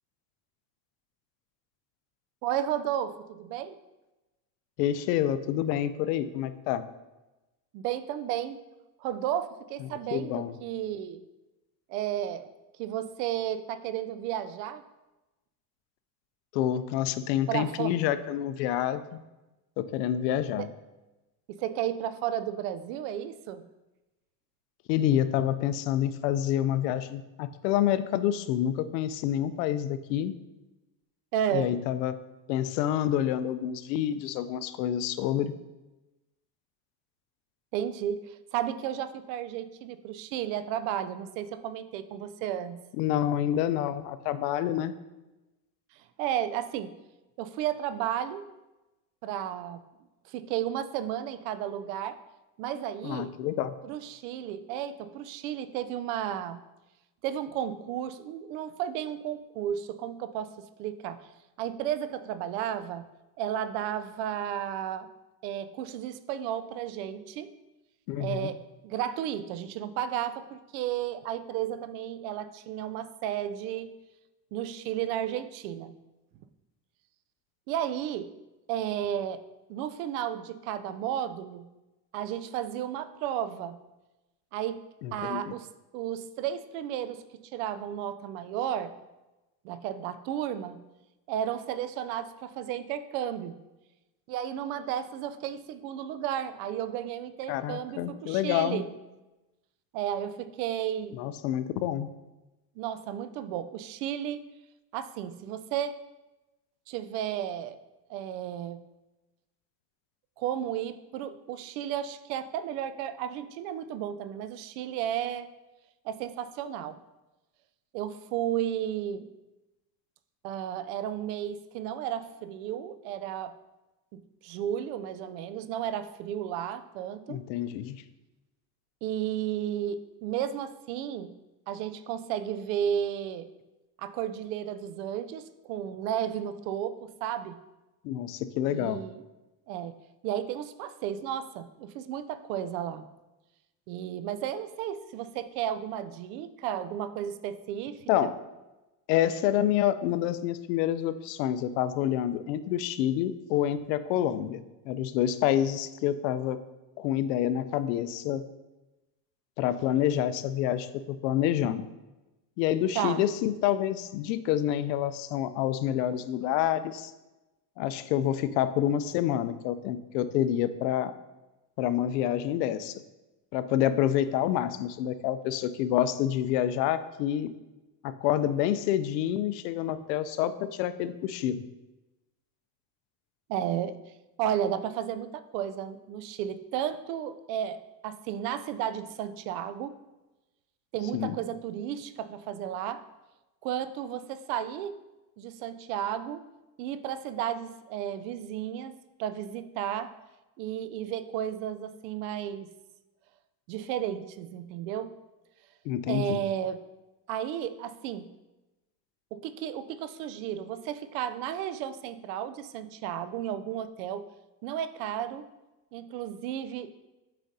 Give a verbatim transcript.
Oi, Rodolfo, tudo bem? Ei, Sheila, tudo bem por aí? Como é que tá? Bem também. Rodolfo, fiquei Ah, que sabendo bom. que, é, que você está querendo viajar Tô, nossa, tem um para tempinho fora. já que eu não viajo, tô querendo viajar. E você quer ir para fora do Brasil, é isso? Queria, tava pensando em fazer uma viagem aqui pela América do Sul. Nunca conheci nenhum país daqui, e aí É. tava pensando, olhando alguns vídeos, algumas coisas sobre. Entendi. Sabe que eu já fui para a Argentina e para o Chile a trabalho. Não sei se eu comentei com você antes. Não, ainda não. A trabalho, né? É, assim, eu fui a trabalho para. Fiquei uma semana em cada lugar, mas Ah, que aí para legal. o Chile, é, então, para o Chile teve uma. Teve um concurso, não foi bem um concurso, como que eu posso explicar? A empresa que eu trabalhava, ela dava é, curso de espanhol para gente, Uhum. é, gratuito, a gente não pagava porque a empresa também ela tinha uma sede no Chile e na Argentina. E aí, é, no final de cada módulo, a gente fazia uma prova. Aí, a- Entendi. os, os três primeiros que tiravam nota maior da, da turma eram selecionados para fazer intercâmbio. E aí, numa dessas, eu fiquei em segundo lugar. Aí, eu ganhei o intercâmbio e fui Caraca, para o que legal. Chile. É, aí eu fiquei, Nossa, muito bom. nossa, muito bom. O Chile, assim, se você tiver é, como ir para o Chile, acho que é até melhor que a Argentina é muito bom também, mas o Chile é, é sensacional. Eu fui, ah, era um mês que não era frio, era julho mais ou menos, não era frio lá tanto, Entendi. e mesmo assim a gente consegue ver a Cordilheira dos Andes com neve no topo, sabe? Nossa, que legal. E, é, e aí tem uns passeios. Nossa, eu fiz muita coisa lá. E, mas aí eu não sei se você quer alguma dica, alguma coisa específica. Então, essa era a minha, uma das minhas primeiras opções. Eu estava olhando entre o Chile ou entre a Colômbia. Eram os dois países que eu estava com ideia na cabeça para planejar essa viagem que eu estou planejando. E aí do Chile, Tá. assim, talvez dicas, né, em relação aos melhores lugares. Acho que eu vou ficar por uma semana, que é o tempo que eu teria para para uma viagem dessa, para poder aproveitar ao máximo. Eu sou daquela pessoa que gosta de viajar, que acorda bem cedinho e chega no hotel só para tirar aquele cochilo. É, olha, dá para fazer muita coisa no Chile. Tanto é, assim, na cidade de Santiago, tem muita coisa Sim. turística para fazer lá, quanto você sair de Santiago e ir para cidades é, vizinhas para visitar e, e ver coisas assim mais diferentes, entendeu? Entendi. Aí, assim, o que que, o que que eu sugiro? Você ficar na região central de Santiago, em algum hotel, não é caro, inclusive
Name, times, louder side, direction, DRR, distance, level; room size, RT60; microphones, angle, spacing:
voice 1, 2.4-3.8 7.7-8.6 9.0-11.2 11.9-12.5 12.8-14.8 17.5-17.9 20.6-20.7 21.5-23.6 31.3-31.7 37.7-42.8 46.0-46.9 47.4-48.5 49.2-49.8 50.3-52.2 52.6-53.3 53.8-56.6 57.2-61.2 61.6-63.1 63.4-65.1 65.4-67.5 68.2-73.9 74.5-75.9 77.7-78.3 78.7-79.4 79.7-81.7 82.1-83.8 84.5-84.8 85.1-85.7 85.9-87.2 87.5-88.9 89.6-90.8 91.3-93.6 94.3-98.9 99.9-101.2 102.8-104.4 104.9-105.9 106.9-107.8 108.1-108.8 110.4-115.5 116.0-117.0 117.9-119.3 120.4-123.5 124.1-127.4 129.0-131.3 131.7-133.5 134.0-137.6 138.7-139.2 139.7-139.9 140.2-143.0 143.9-148.3 162.9-163.3 183.5-183.9 184.4-189.9 190.9-193.0 193.6-195.0 195.4-196.4 196.8-198.9 199.2-200.1 200.6-202.7 203.7-205.1 206.1-206.8 207.3-208.3 209.3-214.2 214.6-215.5 215.9-216.9, right 10 dB, 75° right, 12 dB, 0.6 m, -33 dB
voice 2, 4.8-6.8 9.8-10.5 16.5-19.0 19.8-20.7 24.9-30.3 31.5-32.2 32.5-35.5 43.0-44.9 53.0-53.8 68.1-68.5 85.0-85.5 97.5-98.8 101.1-102.1 127.3-128.0 138.0-139.0 148.1-148.3 149.1-156.6 157.0-158.4 159.6-161.9 162.6-167.1 167.8-171.2 171.8-173.0 173.5-177.5 178.0-181.7 191.1-191.4 205.8-206.4, left 11 dB, 85° left, 13 dB, 0.6 m, -28 dB
7.6 x 4.8 x 2.7 m, 1.0 s
supercardioid pair, 120°, 49 cm